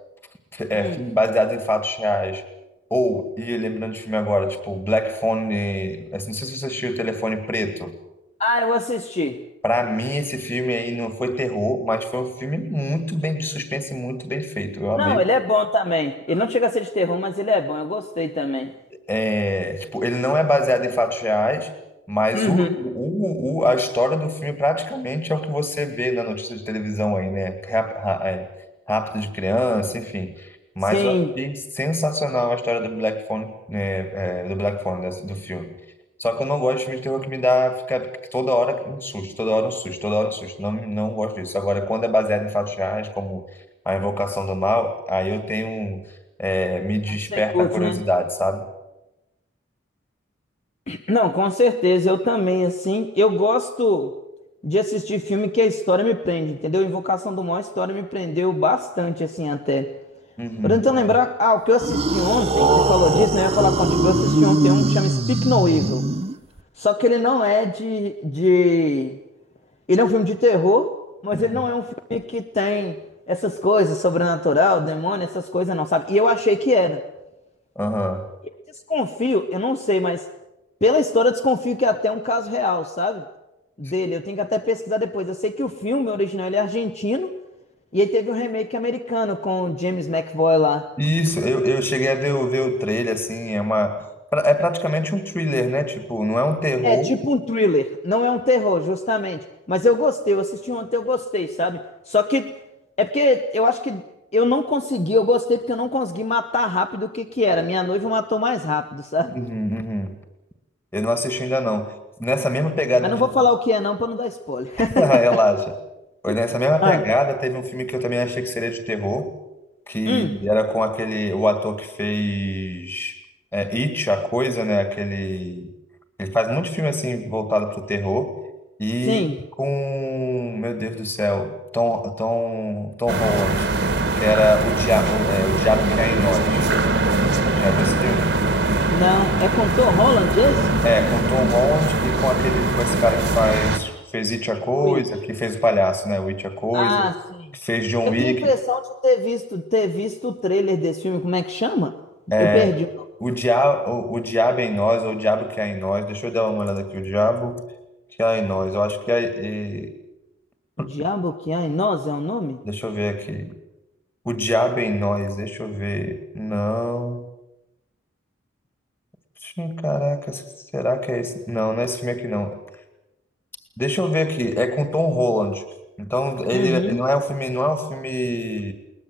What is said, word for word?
É, filme Hum. baseado em fatos reais. Ou, e lembrando de filme agora, tipo, Black Phone. Assim, não sei se você assistiu o Telefone Preto. Ah, eu assisti. Pra mim, esse filme aí não foi terror, mas foi um filme muito bem de suspense e muito bem feito. Eu Não, amei. ele é bom também. Ele não chega a ser de terror, mas ele é bom. Eu gostei também. É, tipo, ele não é baseado em fatos reais, mas o, Uhum. o, o- a história do filme praticamente é o que você vê na notícia de televisão aí, né? Rap- ra- é, Rápido de criança, enfim. Mas eu Sim. achei sensacional a história do Black Phone, né, é, do Black Phone, desse- do filme. Só que eu não gosto de filme de terror que me dá, fica toda hora um susto, toda hora um susto, toda hora um susto. Não, não gosto disso. Agora, quando é baseado em fatos reais, como A Invocação do Mal, aí eu tenho, é, me Você desperta a curte, né? curiosidade, sabe? Não, com certeza, eu também, assim, eu gosto de assistir filme que a história me prende, entendeu? Invocação do Mal, a história me prendeu bastante, assim, até. Tô tentando Uhum. lembrar, ah, o que eu assisti ontem, você falou disso, né? Eu ia falar contigo, eu assisti ontem um que chama Speak No Evil. Só que ele não é de, de... Ele é um filme de terror, mas ele não é um filme que tem essas coisas, sobrenatural, demônio, essas coisas não, sabe? E eu achei que era. Aham. Desconfio, eu não sei, mas pela história eu desconfio que é até um caso real, sabe? Dele, eu tenho que até pesquisar depois. Eu sei que o filme original ele é argentino e aí teve um remake americano com o James McAvoy lá. Isso, eu, eu cheguei a ver, o- ver o trailer, assim, é uma... pra- É praticamente um thriller, né? Tipo, não é um É terror. tipo um thriller, não é um terror, justamente. Mas eu gostei, eu assisti ontem, eu gostei, sabe? Só que é porque eu acho que eu não consegui, eu gostei porque eu não consegui matar rápido o que que era. Minha noiva matou mais rápido, sabe? Uhum, uhum. Eu não assisti ainda não. Nessa mesma pegada Mas não vou de... falar o que é não pra não dar spoiler. Relaxa. Foi nessa mesma Ah, pegada, teve um filme que eu também achei que seria de terror, que hum, era com aquele, o ator que fez é, It, a coisa, né? Aquele, ele faz muito filme assim voltado pro terror e sim. com, meu Deus do céu, Tom, Tom, Tom Holland, que era o diabo, é, o diabo que cai em nós. Já viu esse filme? Não, é com Tom Holland esse? É, com Tom Holland e com aquele, com esse cara que faz, fez It a Coisa, Witch. que fez o palhaço, né? O It a Coisa, Ah, sim. que fez John Eu tenho a Wick. impressão de ter visto, ter visto o trailer desse filme, como é que chama? Eu perdi. O diabo, o, o diabo é em nós, ou o diabo que há em nós. Deixa eu dar uma olhada aqui. O diabo que há em nós. Eu acho que é. é- O Diabo que há em nós é o nome? Deixa eu ver aqui. O diabo é em nós. Deixa eu ver. Não. Sim, caraca, será que é esse? Não, não é esse filme aqui não. Deixa eu ver aqui. É com Tom Holland. Então ele, ele não Uhum. é um filme, não é um filme.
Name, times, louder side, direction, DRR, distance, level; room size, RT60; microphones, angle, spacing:
voice 1, 0.5-2.4 2.9-7.9 9.6-15.2 19.1-21.7 22.1-28.5 28.9-35.8 36.2-43.4 43.9-46.0 46.4-48.7 60.4-60.8 71.3-71.6 77.8-78.3 91.0-94.0 94.3-97.1 109.3-110.2 110.9-113.3 115.0-115.7 116.2-119.3 119.9-123.2 123.5-125.7 126.2-128.3 128.8-129.3 129.6-133.7 134.2-136.7 137.5-138.3 140.8-147.0 147.5-148.5 152.3-152.7 153.2-157.6 158.2-159.9 160.8-160.9 162.6-163.5 164.3-167.2 169.4-170.4 170.7-172.6 173.8-175.6 176.0-178.7, left 1 dB, 10° left, 8 dB, 2.0 m, -23 dB
voice 2, 8.4-9.4 15.0-18.7 22.3-22.8 30.9-31.3 47.3-48.0 50.9-54.1 54.6-59.9 60.6-66.0 66.8-69.2 69.9-70.9 71.2-73.0 73.3-77.0 78.9-80.2 80.8-83.2 83.8-87.3 87.9-90.8 96.8-102.5 103.0-104.0 104.3-109.4 113.0-115.0 116.3-116.4 116.8-117.0 120.1-120.3 129.1-129.3 138.9-140.8 144.7-145.0 146.7-147.5 148.0-151.9 152.4-152.9 160.8-162.6 176.5-177.0, left 2 dB, 35° left, 7 dB, 0.8 m, -21 dB
sound 1, 61.8-66.6, right 2 dB, 30° right, 0.8 m, -20 dB
sound 2, 133.1-143.8, right 2 dB, 55° right, 1.8 m, -21 dB
21.5 x 20.5 x 7.9 m, 0.94 s
head